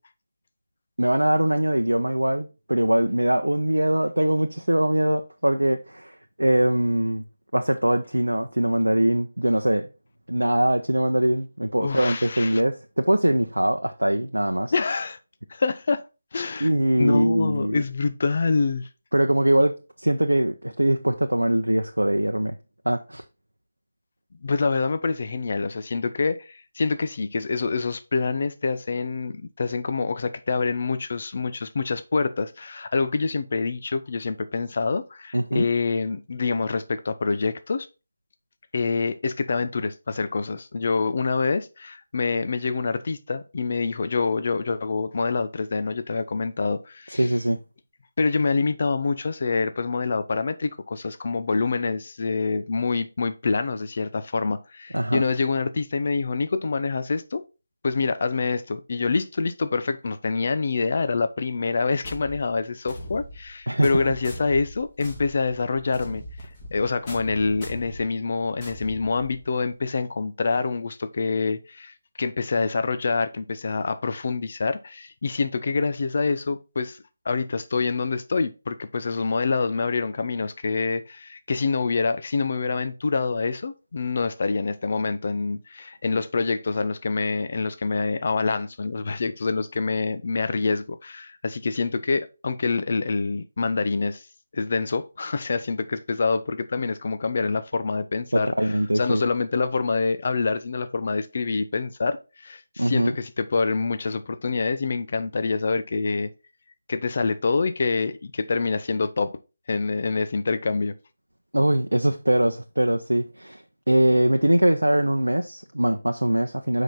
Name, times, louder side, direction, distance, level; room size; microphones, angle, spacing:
voice 1, 1.0-7.2 7.5-9.9 10.3-14.7 16.6-17.8 19.1-22.6 22.9-23.2 35.3-35.7 47.1-47.6 54.9-55.2 63.7-63.9 98.3-99.2 102.8-103.2 111.5-116.8, right 1 dB, 80° right, 0.6 m, -22 dB
voice 2, 11.8-12.6 14.7-15.2 15.5-16.0 16.3-16.7 17.0-18.9 24.4-37.9 38.7-47.3 48.2-57.4 57.8-66.2 66.7-94.2 94.5-98.5 98.9-106.3 106.9-109.3 109.7-110.9, left 4 dB, 45° left, 0.6 m, -26 dB
sound 1, 62.0-69.7, left 1 dB, 20° left, 2.3 m, -40 dB
6.3 x 4.9 x 3.9 m
figure-of-eight pair, 155°, 0 cm